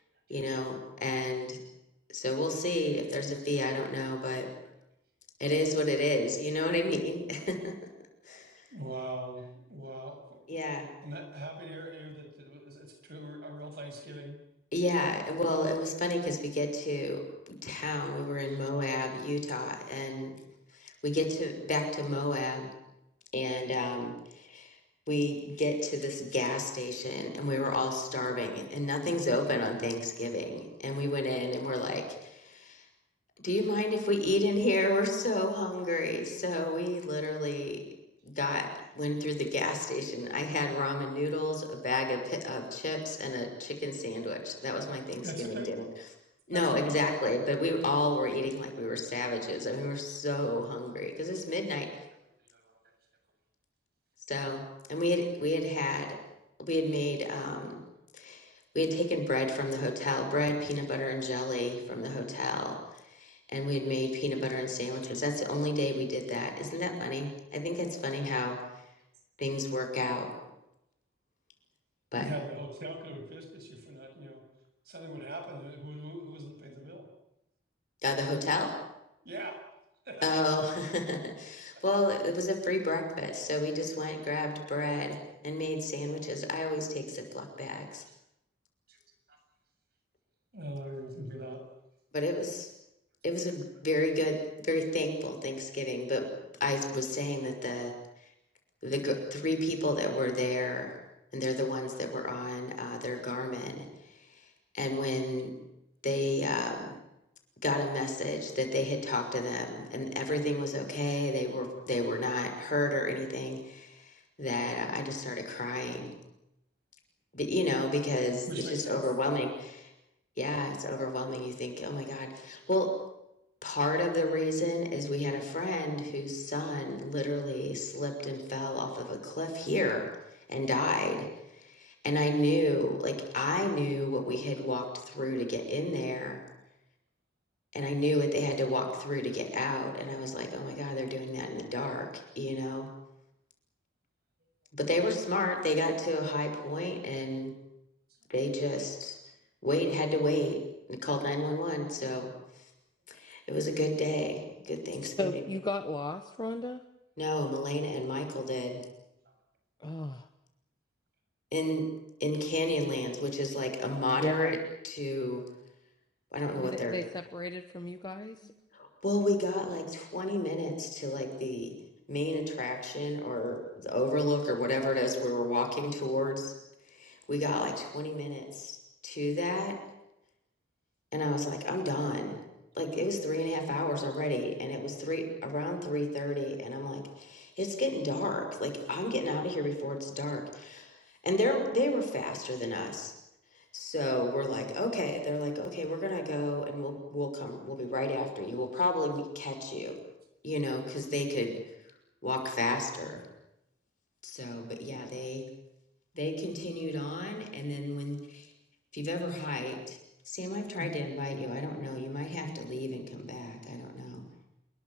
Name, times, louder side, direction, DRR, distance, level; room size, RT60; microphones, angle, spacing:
voice 1, 0.3-1.6 2.1-4.5 5.4-7.7 8.2-8.5 10.5-10.9 14.7-17.2 17.5-20.4 20.7-22.7 23.3-24.8 25.1-32.8 33.4-37.8 38.2-38.7 38.9-45.8 46.5-51.9 54.3-54.6 54.9-56.1 56.6-57.8 58.1-68.8 69.4-70.3 72.1-72.3 78.0-78.7 80.2-85.2 85.4-88.0 92.1-92.7 93.2-96.3 96.6-97.9 98.8-101.0 101.3-103.9 104.7-105.5 106.0-107.0 107.6-114.1 114.4-116.1 117.3-119.9 120.4-122.9 123.6-130.1 130.5-131.3 131.5-136.4 137.7-142.9 144.7-147.5 148.3-149.2 149.6-150.6 150.9-152.3 153.1-155.4 157.2-158.8 161.5-161.9 162.2-164.6 164.8-165.5 166.3-167.0 168.7-171.7 172.1-176.5 177.0-179.7 181.1-182.4 182.7-191.0 191.2-193.1 193.7-199.9 200.4-201.5 202.2-203.2 204.2-205.5 206.1-208.5 208.9-210.0 210.3-214.2, left 1 dB, 50° left, 5 dB, 6.3 m, -31 dB
voice 2, 8.7-10.4 11.0-14.4 18.4-18.6 45.2-45.7 46.5-47.0 52.5-52.7 68.3-68.4 72.2-74.4 74.9-77.1 79.2-79.6 80.1-80.4 88.9-89.0 90.5-91.6 114.7-114.8 118.5-119.1 210.7-210.9 211.5-211.9, right 1 dB, 60° right, 6 dB, 7.1 m, -41 dB
voice 3, 155.2-156.8 159.8-160.3 164.2-164.5 166.6-168.5, left 2 dB, 25° left, 9 dB, 1.0 m, -36 dB
28.0 x 22.5 x 7.4 m, 0.83 s
head